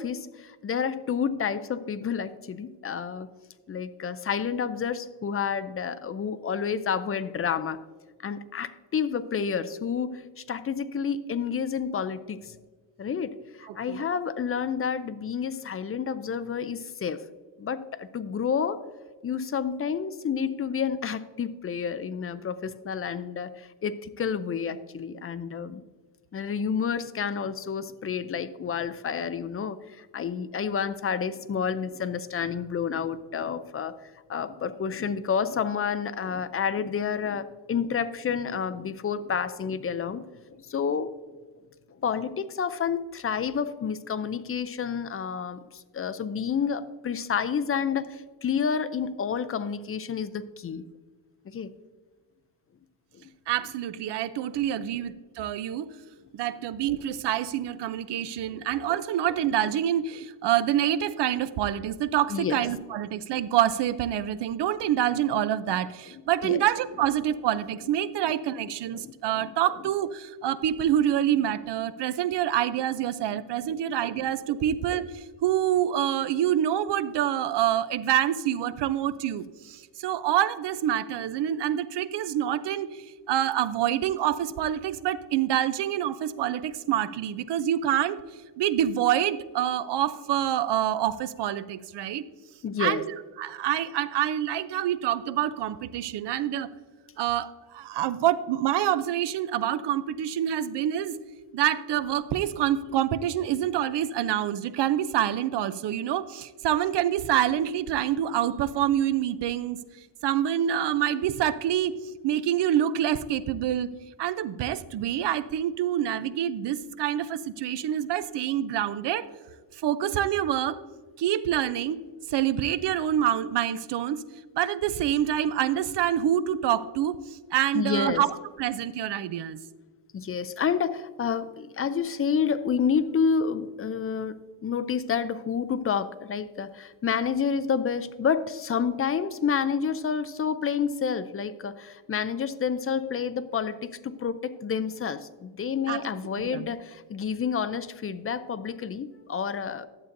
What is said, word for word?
office, there are two types of people actually. Uh, like uh, silent observers who had uh, who always avoid drama, and active players who strategically engage in politics. Right? I Okay. have learned that being a silent observer is safe, but to grow, you sometimes need to be an active player in a professional and uh, ethical way actually. And um, rumors can also spread like wildfire, you know. I i once had a small misunderstanding blown out of uh, uh, proportion because someone uh, added their uh, interruption uh, before passing it along. So politics often thrive of miscommunication. Um, s- uh, so being precise and clear in all communication is the key. Okay. Absolutely. I totally agree with uh, you that uh, being precise in your communication and also not indulging in uh, the negative kind of politics, the toxic kind of Yes. politics like gossip and everything. Don't indulge in all of that, but Yes. indulge in positive politics. Make the right connections. Uh, talk to uh, people who really matter. Present your ideas yourself. Present your ideas to people who uh, you know would uh, uh, advance you or promote you. So all of this matters, and, and the trick is not in uh, avoiding office politics but indulging in office politics smartly, because you can't be devoid uh, of uh, uh, office politics, right? And Yes. I, I I liked how you talked about competition, and uh, uh, uh, what my observation about competition has been is that uh, workplace con- competition isn't always announced. It can be silent also, you know. Someone can be silently trying to outperform you in meetings. Someone uh, might be subtly making you look less capable. And the best way, I think, to navigate this kind of a situation is by staying grounded. Focus on your work, keep learning, celebrate your own mount- milestones, but at the same time understand who to talk to and uh, how Yes. to present your ideas. Yes, and uh, as you said, we need to uh, notice that who to talk. Like uh, manager is the best, but sometimes managers also playing self. Like uh, managers themselves play the politics to protect themselves. They may Absolutely avoid right. giving honest feedback publicly, or uh,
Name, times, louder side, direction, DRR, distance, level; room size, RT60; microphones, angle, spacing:
voice 1, 0.0-3.3 3.7-7.8 8.2-12.5 13.0-17.2 17.6-18.8 19.2-25.8 26.3-34.0 34.3-40.2 40.5-41.1 42.0-50.8 51.5-51.7 53.1-53.2 58.6-58.7 62.3-62.6 66.1-66.7 68.6-69.5 73.3-73.4 73.7-73.8 74.2-74.3 74.6-74.8 92.6-93.0 127.7-128.2 130.1-149.9, left 7 dB, 35° left, 14 dB, 0.4 m, -29 dB
voice 2, 13.7-14.1 53.5-55.9 56.3-88.2 88.6-92.2 92.8-96.7 97.2-101.2 101.5-109.8 110.2-113.9 114.2-119.3 119.8-120.8 121.2-122.0 122.3-124.2 124.5-128.3 128.6-129.6 145.9-146.0 146.4-146.7, right 11 dB, 70° right, 15 dB, 0.6 m, -26 dB
11.5 x 8.0 x 2.6 m, 1.4 s
cardioid pair, 105°, 43 cm